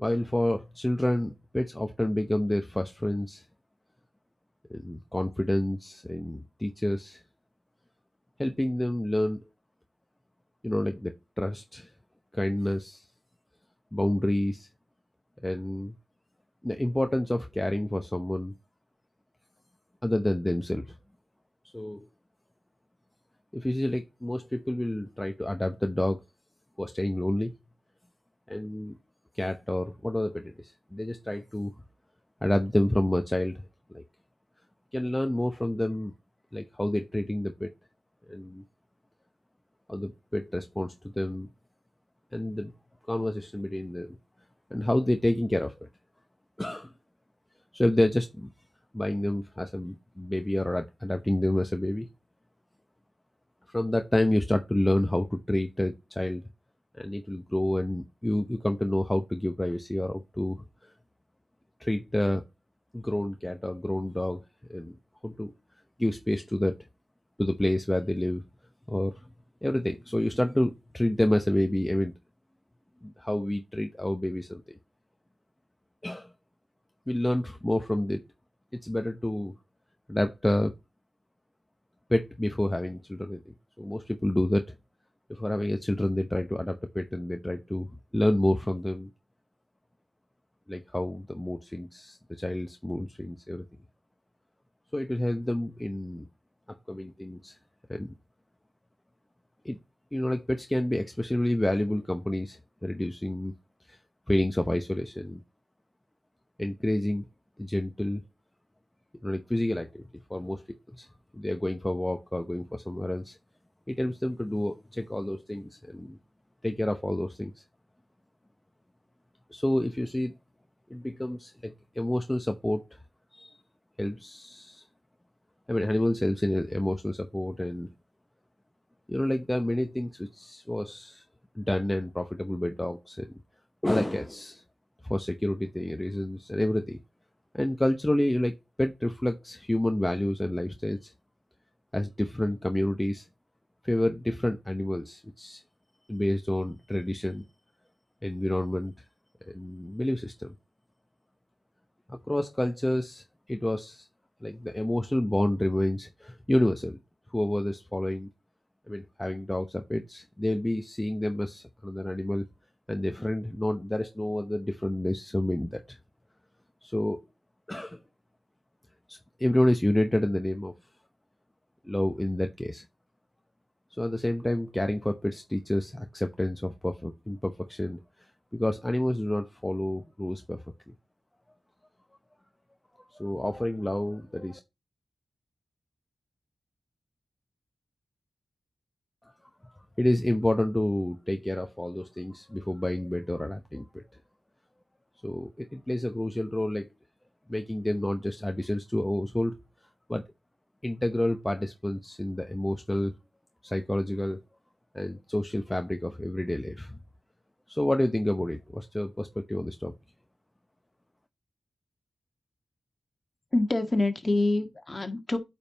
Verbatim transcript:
While for children, pets often become their first friends and confidence and teachers, helping them learn, you know, like the trust, kindness, boundaries, and the importance of caring for someone other than themselves. So if you see, like most people will try to adapt the dog who are staying lonely, and cat or whatever pet it is, they just try to adapt them from a child. Like can learn more from them, like how they're treating the pet and how the pet responds to them, and the conversation between them, and how they're taking care of it. So if they're just buying them as a baby or ad- adapting them as a baby, from that time you start to learn how to treat a child, and it will grow, and you you come to know how to give privacy or how to treat a grown cat or grown dog, and how to give space to that, to the place where they live, or everything. So you start to treat them as a baby. I mean, how we treat our baby, something we learn more from it. It's better to adapt a pet before having children, I think. So most people do that. Before having a children, they try to adapt a pet, and they try to learn more from them, like how the mood swings, the child's mood swings, everything. So it will help them in upcoming things. And it, you know, like pets can be especially valuable companies, reducing feelings of isolation, encouraging gentle, you know, like physical activity for most people. They are going for a walk or going for somewhere else, it helps them to do check all those things and take care of all those things. So if you see, it becomes like emotional support helps. I mean, animals helps in emotional support, and you know, like there are many things which was done and profitable by dogs and other cats for security thing, reasons and everything. And culturally, like pet reflects human values and lifestyles, as different communities favor different animals, which based on tradition, environment, and belief system. Across cultures, it was like the emotional bond remains universal. Whoever is following, I mean, having dogs or pets, they'll be seeing them as another animal and their friend. Not there is no other differentiation in that. So everyone is united in the name of love in that case. So at the same time, caring for pets teaches acceptance of perfect imperfection, because animals do not follow rules perfectly. So offering love that is, it is important to take care of all those things before buying pet or adapting pet. So it, it plays a crucial role, like making them not just additions to a household, but integral participants in the emotional, psychological, and social fabric of everyday life. So what do you think about it? What's your perspective on this topic? Definitely. Um, to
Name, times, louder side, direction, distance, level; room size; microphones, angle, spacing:
voice 1, 0.0-3.4 4.7-7.2 8.4-9.5 10.6-11.9 12.3-13.0 13.9-14.7 15.4-16.0 16.6-18.5 20.0-21.0 21.7-22.1 23.5-26.2 26.8-27.5 28.5-29.0 29.3-31.7 32.4-33.6 33.9-34.0 34.9-36.1 36.5-37.7 38.3-38.6 39.9-41.5 42.3-42.7 43.1-44.2 44.7-45.8 46.6-46.9 47.7-48.5 48.9-52.1 53.7-56.4 56.9-60.9 61.8-62.4 62.9-64.4 64.7-64.9 65.2-65.5 66.0-66.7 67.4-68.4 68.9-69.3 69.6-72.1 73.0-74.8 76.0-76.3 77.1-78.2 78.8-79.6 80.1-80.7 82.1-84.7 85.3-89.1 90.7-93.6 94.9-96.3 96.7-97.6 97.9-98.1 99.6-99.8 100.1-103.5 103.9-104.0 104.3-105.4 106.6-107.3 107.6-108.2 109.2-110.0 110.3-111.1 111.3-113.4 113.9-116.2 116.6-117.6 119.5-120.3 120.9-123.0 123.3-123.6 124.0-124.8 125.7-127.9 129.1-131.2 131.5-133.3 133.8-134.6 135.0-137.0 137.5-138.5 138.8-141.1 141.9-143.3 143.8-145.6 146.1-147.4 148.2-149.0 149.5-150.5 152.1-154.1 154.4-157.0 157.3-158.3 158.9-162.5 162.9-166.0 166.8-167.3 167.7-168.0 169.1-170.7 171.8-172.8 174.0-178.0 178.5-180.6 183.1-184.6 190.0-194.0 195.2-196.9 197.5-199.6 200.1-200.2 200.8-203.1 203.6-204.4 204.9-207.0 207.7-209.9, left 1 dB, 15° left, 0.9 m, -29 dB
voice 2, 213.5-215.4, left 2 dB, 35° left, 1.6 m, -26 dB
9.0 x 5.4 x 2.9 m
cardioid pair, 65°, 0 cm